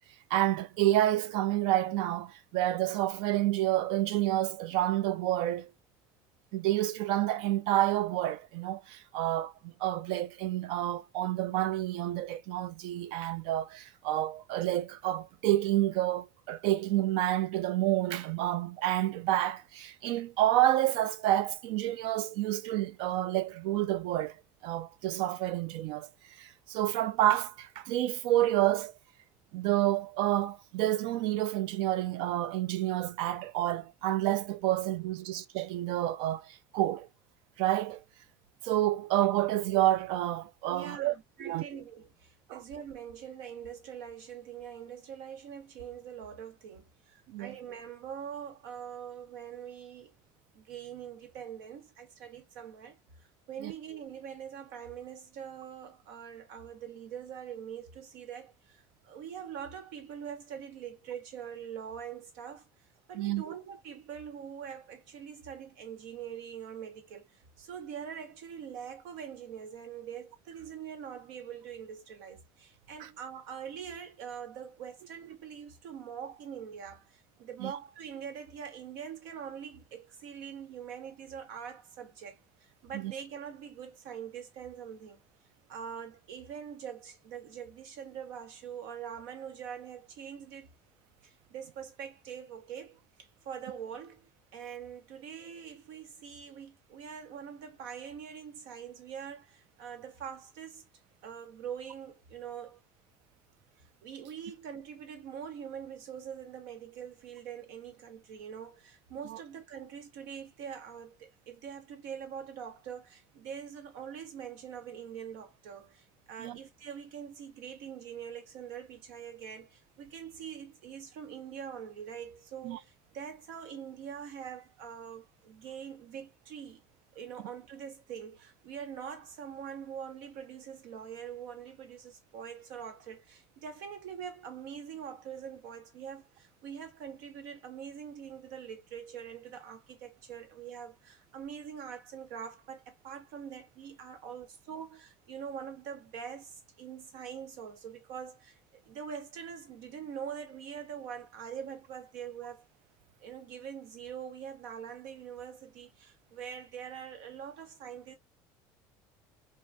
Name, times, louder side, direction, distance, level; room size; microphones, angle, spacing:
voice 1, 0.3-5.7 6.5-24.3 24.6-26.1 26.4-28.9 29.5-37.1 37.6-38.0 38.6-41.1 41.4-41.6 42.5-42.6 47.3-47.5 53.6-53.7 63.1-63.4 73.0-73.1 77.6-77.7 82.9-83.1 109.3-109.4 116.4-116.6 122.6-122.8, right 14 dB, 65° right, 0.4 m, -29 dB
voice 2, 40.7-50.1 50.5-53.0 53.5-62.7 63.1-85.2 85.7-90.7 91.2-100.8 101.2-102.8 104.0-126.8 127.1-148.6 148.9-152.6 153.2-158.1, right 8 dB, 85° right, 1.0 m, -44 dB
3.3 x 2.1 x 2.6 m
cardioid pair, 170°, 10 cm